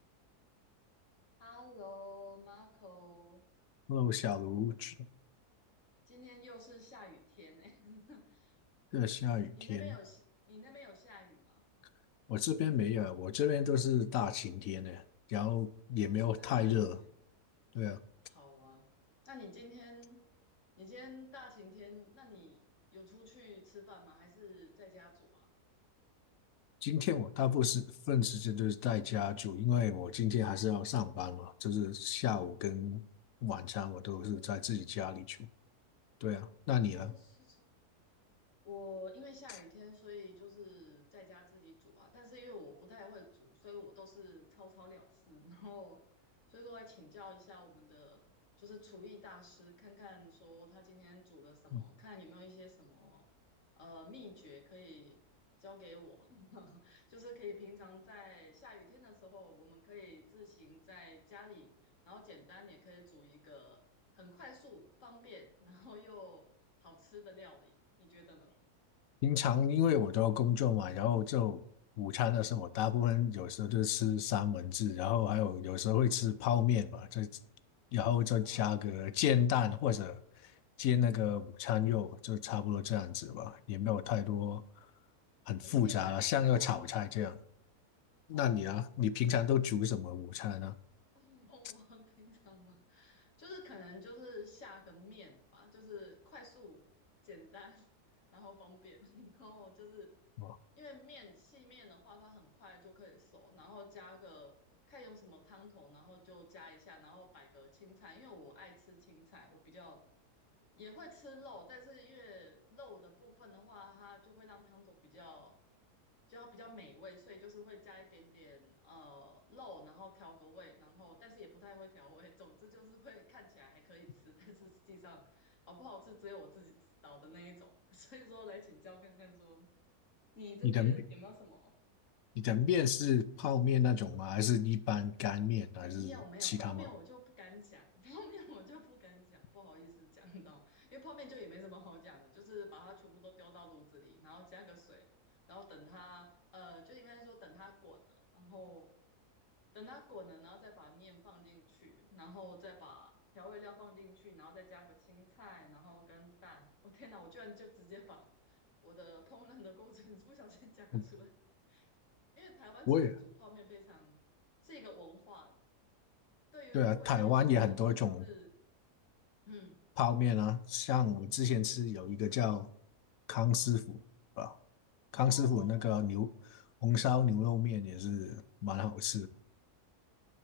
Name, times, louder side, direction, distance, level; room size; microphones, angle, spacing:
voice 1, 1.4-3.4 6.1-8.6 9.6-11.6 16.0-17.1 18.2-18.9 19.3-20.2 20.8-22.6 22.9-25.5 34.1-34.6 36.8-37.7 38.6-46.0 46.5-48.2 48.6-53.2 53.8-55.2 55.6-61.7 62.0-63.8 64.1-66.4 66.8-67.7 68.0-68.6 78.4-79.0 85.6-86.8 88.3-88.9 91.2-96.8 97.2-97.9 98.3-100.1 100.7-104.5 104.9-110.0 110.8-115.5 116.3-129.7 130.3-131.7 135.8-148.9 149.7-161.3 161.7-161.9 162.4-164.2 164.6-165.6 166.5-168.5 169.4-169.8 175.2-176.0, left 3 dB, 55° left, 2.1 m, -52 dB
voice 2, 3.9-5.0 8.9-9.9 12.3-15.0 15.3-17.0 17.7-18.0 26.8-33.1 33.4-35.5 36.2-37.1 51.7-51.8 69.2-71.6 72.0-77.3 77.9-80.5 80.8-84.6 85.5-87.4 88.3-90.8 130.6-130.9 132.4-136.9 160.9-161.0 162.9-163.1 166.7-168.3 170.0-172.7 173.3-174.0 174.4-174.6 175.1-179.3, left 10 dB, 70° left, 0.9 m, -32 dB
10.5 x 5.5 x 3.2 m
omnidirectional pair, 1.6 m